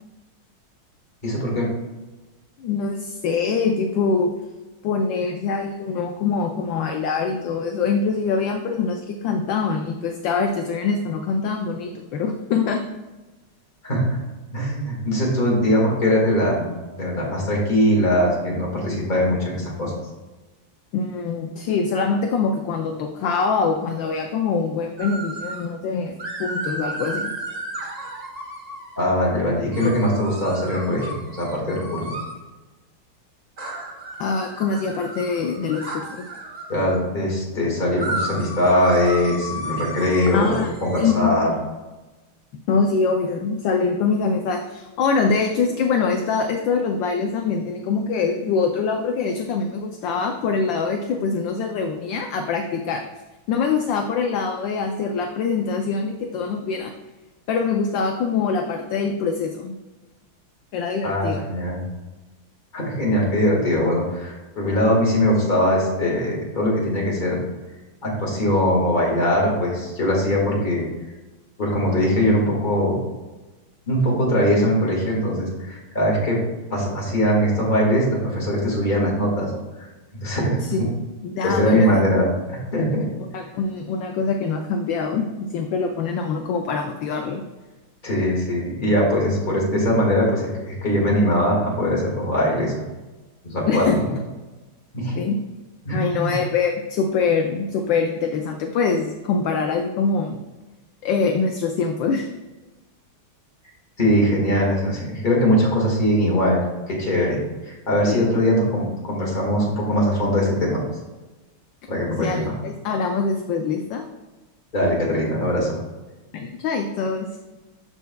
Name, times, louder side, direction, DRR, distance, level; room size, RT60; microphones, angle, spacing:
voice 1, 1.2-1.7 13.8-14.1 14.5-19.9 29.0-31.1 31.4-32.1 36.7-41.5 61.0-61.8 62.7-67.4 68.0-70.8 71.6-73.0 73.9-76.4 76.7-79.5 79.8-79.9 80.2-80.9 81.4-83.1 88.0-92.7 93.4-94.1 94.9-95.1 95.9-96.3 104.0-106.6 106.9-107.4 107.6-110.8 111.9-112.5 114.7-115.8, equal, 25° left, -3 dB, 1.8 m, -21 dB
voice 2, 2.6-4.3 4.8-12.8 20.9-27.4 34.2-36.2 40.3-41.5 42.7-53.0 53.5-56.9 57.5-59.8 60.7-61.4 80.7-82.0 83.3-87.5 93.7-94.2 95.2-95.4 95.9-100.4 101.0-102.3 108.1-108.4 112.2-114.0 116.3-117.3, left 5 dB, 75° left, 4 dB, 1.2 m, -24 dB
sound 1, 25.0-25.7 26.2-29.0 29.7-32.4 33.6-37.0 38.0-41.1, right 1 dB, 35° right, 0.6 m, -33 dB
13.0 x 4.5 x 2.3 m, 1.2 s
omnidirectional pair, 2.4 m